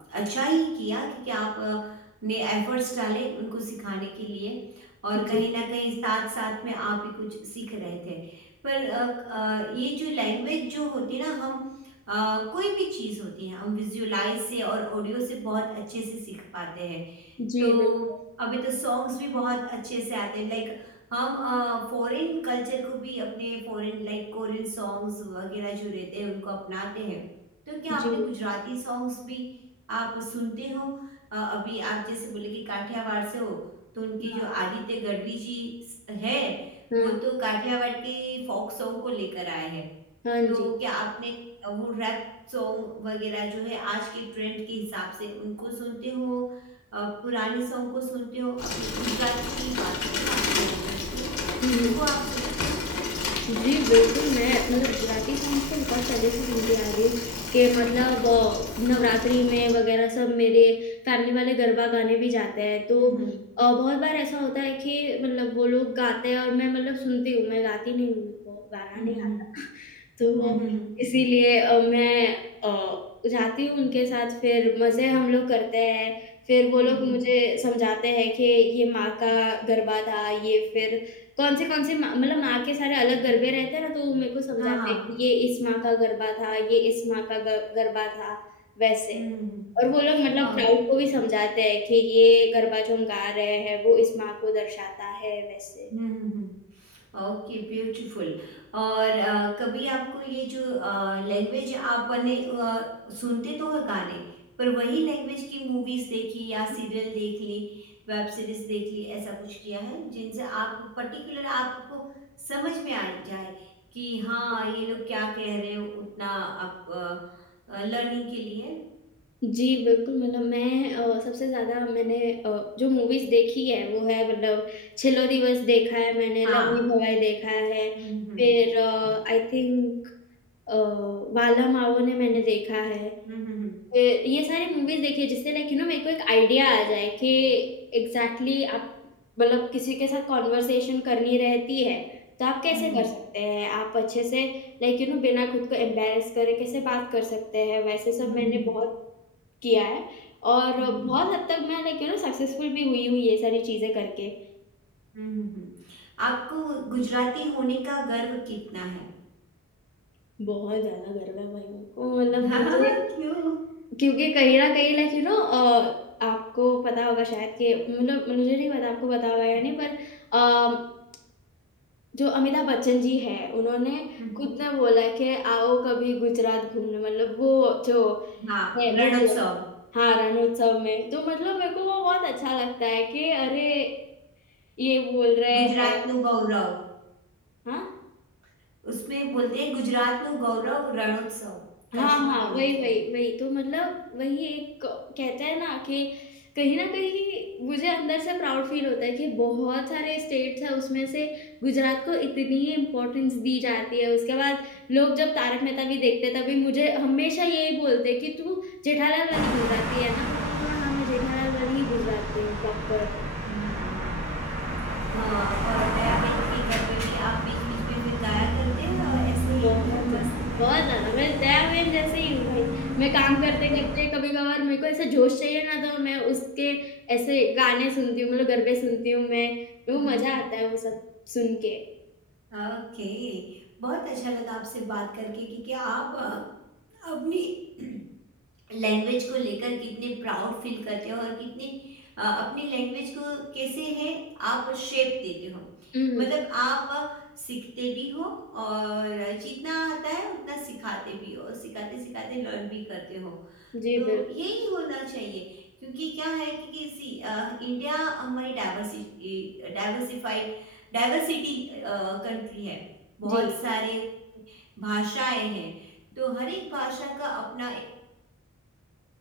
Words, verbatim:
अच्छा ही किया क्योंकि आप अ, ने एफर्ट्स डाले उनको सिखाने के लिए और जी। कहीं न कहीं साथ-साथ में आप भी कुछ सीख रहे थे। पर अ, अ, ये जो लैंग्वेज जो होती है ना हम अ, कोई भी चीज़ होती है हम विज़ुअलाइज़ से और ऑडियो से बहुत अच्छे से सीख पाते हैं। जी, तो बिल्कुल। अभी तो सॉन्ग्स भी बहुत अच्छे से आते हैं लाइक हम अ, फॉरेन कल्चर को भी अपने फॉरेन लाइक कोरियन सॉन्ग्स वगैरह जो रहते हैं उनको अपनाते हैं। तो क्या जी। आपने गुजराती सॉन्ग्स भी आप सुनते हो? अ, अभी आप जैसे बोले कि काठियावाड़ से हो, तो उनकी जो हाँ। आदित्य गढ़वी जी स है, वो हाँ। तो काठियावाड़ के फ़ोक सॉन्ग को लेकर आए हैं। हाँ जी। तो क्या आपने अ, वो रैप सॉन्ग वगैरह जो है आज के ट्रेंड के हिसाब से उनको सुनते हो? अ, पुराने सॉन्ग को सुनते हो? अभी गुजराती की ही बात करें बाकी लैंग्वेज की, हुँ, हुँ। उनको आप सुनते हो? जी, बिल्कुल, मैं मतलब गुजराती सॉन्ग्स तो बहुत पहले से सुनती आ रही हूँ कि मतलब अ, नवरात्रि में वगैरह सब मेरे फैमिली वाले गरबा गाने भी जाते हैं, तो हुँ, हुँ। अ, बहुत बार ऐसा होता है कि मतलब वो लोग गाते हैं और मैं मतलब सुनती हूँ, मैं गाती नहीं हूँ, मेरे को गाना हुँ, नहीं हुँ, हुँ। आता। हुँ, तो हुँ, हुँ। इसीलिए अ, मैं अ, जाती हूँ उनके साथ, फिर मज़े हम लोग करते हैं, फिर वो हुँ, लोग हुँ। मुझे समझाते हैं कि ये माँ का गरबा था, ये फिर कौन से कौन से माँ मतलब माँ के सारे अलग गरबे रहते हैं ना, तो वो मेरे को हाँ, समझाते हैं हाँ। कि ये इस माँ का गरबा था, ये इस माँ का ग गरबा था, वैसे। हुँ, हुँ, हुँ। और वो लोग मतलब अ, क्राउड को भी समझाते हैं कि ये गरबा जो हम गा रहे हैं, वो इस माँ को दर्शाता है, वैसे। हुँ, हुँ, हुँ। ओके ब्यूटीफुल और अ, कभी आपको ये जो लैंग्वेज आपने अ, सुनते तो हो गाने पर वही लैंग्वेज की मूवीज देखी या सीरियल देख ली वेब सीरीज देख ली ऐसा कुछ किया है जिनसे आप पर्टिकुलर आपको समझ में आ जाए कि हाँ ये लोग क्या कह रहे हो उतना आप लर्निंग के लिए। जी, बिल्कुल, मतलब मैं अ, सबसे ज़्यादा मैंने अ, जो मूवीज़ देखी है, वो है मतलब छिलो दिवस देखा है मैंने, लव हाँ। me हवाई देखा है, हम्म हम्म फिर अ, आई थिंक अ, वाला मावो ने मैंने देखा है। हम्म हम्म फिर ये सारी मूवीज़ देखी है, जिससे लाइक यू नो मेरे को एक आइडिया आ जाए कि एग्ज़ैक्टली आप मतलब किसी के साथ कन्वर्सेशन करनी रहती है, तो आप कैसे कर हम्म सकते हैं? आप अच्छे से लाइक यू नो बिना खुद को एम्बैरेस करे कैसे बात कर सकते हैं? वैसे सब मैंने हम्म बहुत किया है और हम्म बहुत हद तक मैं लाइक यू नो सक्सेसफुल भी हुई हूँ ये सारी चीज़ें करके। हम्म हम्म आपको गुजराती होने का गर्व कितना है? बहुत ज़्यादा गर्व है भाई मेरे को, मतलब मुझे क्यों? क्योंकि कहीं न कहीं लाइक यू नो अ, आपको पता होगा शायद कि मतलब मुझे नहीं पता आपको पता होगा या नहीं, पर अ, जो अमिताभ बच्चन जी हैं, उन्होंने हुँ, हुँ। खुद ने बोला है कि आओ कभी गुजरात घूमने, मतलब वो जो हाँ, है वो बोला रणोत्सव। हाँ, रणोत्सव में। तो मतलब मेरे को वो बहुत अच्छा लगता है कि अरे! ये बोल रहे हैं। गुजरातનું गौरव, हाँ? उसमें बोलते हैं गुजरातનું गौरव रणोत्सव, हाँ, कच्छમાં हाँ, वही, रणोत्सव। वही, वही। तो मतलब वही एक कहते हैं ना कि कहीं न कहीं मुझे अंदर से प्राउड फ़ील होता है कि बहुत सारे स्टेट्स हैं, उसमें से गुजरात को इतनी इम्पोर्टेंस दी जाती है। उसके बाद लोग जब तारक मेहता भी देखते हैं, तभी मुझे हमेशा यही बोलते हैं कि, "तू जेठालाल वाली गुजराती है ना?" मैं बोलती हूँ, "हाँ, मैं जेठालाल वाली ही गुजराती हूँ प्रॉपर।" हुँ। हाँ, और दया बहन के घर पे भी आप बीच-बीच में फिर गाया करते हैं और ऐसे ही बहुत ज़्यादा, मस्त बहुत ज़्यादा। मैं दया बहन जैसे ही हूँ भाई। मैं काम करते-करते कभी-कभार मेरे को ऐसा जोश चाहिए ना, तो मैं उसके ऐसे गाने सुनती हूँ, मतलब गरबे सुनती हूँ मैं, मेरे को हुँ, हुँ। मज़ा आता है वो सब सुन के। ओके, बहुत अच्छा लगा आपसे बात करके क्योंकि आप अ, अपनी लैंग्वेज को लेकर कितने प्राउड फील करते हो और कितने अ, अपनी लैंग्वेज को कैसे है आप शेप देते हो हुँ, मतलब आप अ, सीखते भी हो और जितना आता है उतना सिखाते भी हो और सिखाते सिखाते लर्न भी करते हो जी, तो बिल्कुल। यही होना चाहिए क्योंकि क्या है कि किसी इंडिया हमारी डाइवर्सिटी डाइवर्सिफाइड डाइवर्सिटी कंट्री है जी, बहुत सारे भाषाएं हैं तो हर एक भाषा का अपना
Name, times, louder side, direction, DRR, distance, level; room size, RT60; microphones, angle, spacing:
voice 1, 0.1-11.6 12.1-17.3 17.6-18.1 18.4-27.2 27.7-29.4 29.9-30.9 31.3-33.6 33.9-35.7 36.1-39.8 40.4-41.3 41.6-42.1 42.5-46.4 46.9-52.8 62.9-63.4 68.9-69.4 70.4-70.9 76.8-77.2 84.6-85.0 89.1-89.6 90.4-90.6 95.9-96.5 96.8-104.2 104.6-112.0 112.5-113.7 113.9-117.2 117.7-118.8 126.4-126.8 127.9-128.5 133.2-133.8 142.7-143.1 148.2-148.7 150.8-151.0 155.1-159.1 162.4-163.5 174.2-174.4 178.4-179.6 185.5-186.8 188.8-191.6 191.9-192.9 213.4-214.2 215.0-220.6 220.9-221.1 223.4-223.8 229.9-230.3 232.5-236.4 236.9-237.5 237.8-238.0 238.7-245.6 246.1-253.7 253.9-262.8 263.2-264.0 264.5-265.9 266.2-267.8, right 2 dB, 80° right, -4 dB, 1.5 m, -30 dB
voice 2, 17.4-17.9 28.0-28.3 34.2-34.5 36.9-37.2 40.2-40.7 51.6-52.0 53.5-63.2 63.6-69.3 69.5-70.6 71.0-73.0 73.2-76.1 76.5-88.4 88.8-89.2 89.8-95.9 119.4-128.1 128.4-129.9 130.7-133.1 133.9-138.8 139.4-142.0 142.4-143.1 143.3-144.5 144.8-148.9 149.6-154.3 160.4-162.9 164.0-170.8 172.1-178.2 178.7-179.4 179.9-183.9 184.8-186.1 187.7-187.9 191.9-196.2 196.6-208.6 208.8-213.1 219.6-220.2 220.6-229.5 229.9-231.0 231.3-231.8 245.9-246.3 253.7-254.2 263.2-263.6, left 3 dB, 40° left, 4 dB, 0.5 m, -24 dB
Bicycle, 48.6-59.7, left 3 dB, 85° left, 0.7 m, -31 dB
sound 1, 209.3-224.0, right 1 dB, 30° right, 0.8 m, -29 dB
5.6 x 3.9 x 2.2 m, 0.83 s
head